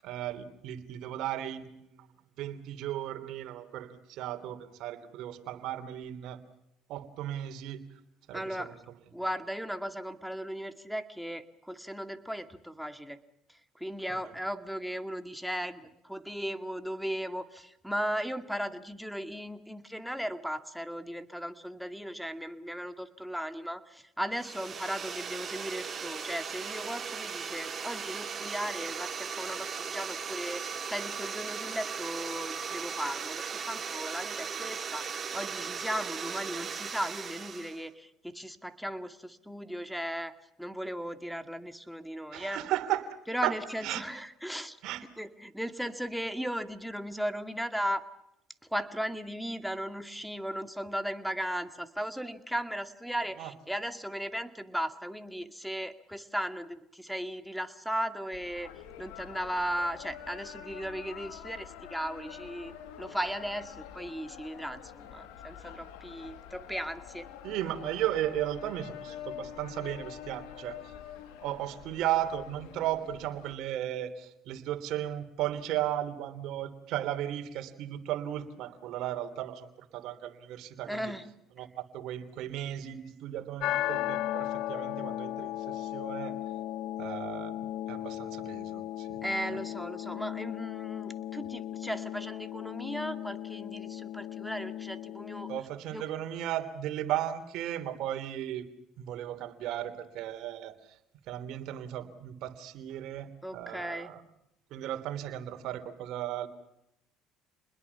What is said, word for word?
eh, gli, gli devo dare i venti giorni, non ho ancora iniziato, pensare che potevo spalmarmeli in otto mesi sarebbe Allora, stato troppo. guarda, io una cosa che ho imparato all'università è che col senno del poi è tutto facile. Quindi è, ov- Ok. è ovvio che uno dice, eh, potevo, dovevo, ma io ho imparato, ti giuro, in, in triennale ero pazza, ero diventata un soldatino, cioè mi, mi avevano tolto l'anima. Adesso ho imparato che devo seguire il flow, cioè se il mio corpo mi dice oggi non studiare, vatti a fare una passeggiata oppure stai tutto il giorno sul letto, devo farlo, perché tanto la vita è questa, oggi ci siamo, domani non si sa, quindi è inutile che, che ci spacchiamo questo studio, cioè non volevo tirarla a nessuno di noi, eh. Però nel senso, nel senso che io ti giuro mi sono rovinata quattro anni di vita, non uscivo, non sono andata in vacanza, stavo solo in camera a studiare e Ah, adesso me ne pento e basta. Quindi se quest'anno te- ti sei rilassato e non ti andava, cioè adesso ti ritrovi che devi studiare, sti cavoli, ci- lo fai adesso e poi si vedrà, insomma, senza troppi, troppe ansie. sì, ma, ma io eh, in realtà mi sono vissuto abbastanza bene questi anni, cioè ho, ho studiato non troppo, diciamo, quelle le situazioni un po' liceali, quando c'hai la verifica e studi tutto all'ultimo, ecco, quello là in realtà me lo sono portato anche all'università, quindi Eh, non ho fatto quei, quei mesi di studiatore tutto il tempo, però effettivamente quando entri in sessione eh, è abbastanza peso, sì. eh, lo so, lo so, ma ehm, tu ti, cioè, stai facendo economia, qualche indirizzo in particolare? Perché c'è tipo mio, Sto facendo mio... economia delle banche, ma poi volevo cambiare perché, perché l'ambiente non mi fa impazzire. Ok. Eh, quindi in realtà mi sa che andrò a fare qualcosa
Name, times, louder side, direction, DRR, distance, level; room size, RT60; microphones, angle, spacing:
voice 1, 0.0-1.9 2.4-6.4 6.9-7.8 8.3-8.7 42.3-43.1 43.4-43.6 43.8-44.0 44.8-45.0 53.4-53.5 67.4-70.9 71.4-81.0 81.6-86.4 87.0-89.2 89.5-89.6 95.5-98.7 99.0-100.8 101.3-104.2 104.7-106.5, right 12 dB, 70° right, 8 dB, 3.1 m, -35 dB
voice 2, 8.3-8.8 9.1-13.2 13.5-40.3 40.6-42.7 43.3-44.8 45.2-48.0 48.7-58.7 59.0-67.3 80.9-81.2 89.2-95.5 95.9-96.1 103.4-104.1, equal, ahead, 8 dB, 2.2 m, -36 dB
sound 1, 24.4-37.8, right 6 dB, 35° right, 4.0 m, -37 dB
sound 2, 58.3-73.5, left 10 dB, 85° left, 2.6 m, -46 dB
sound 3, 83.6-95.6, left 13 dB, 65° left, 0.9 m, -36 dB
28.5 x 21.0 x 7.1 m, 0.79 s
supercardioid pair, 85°, 0 cm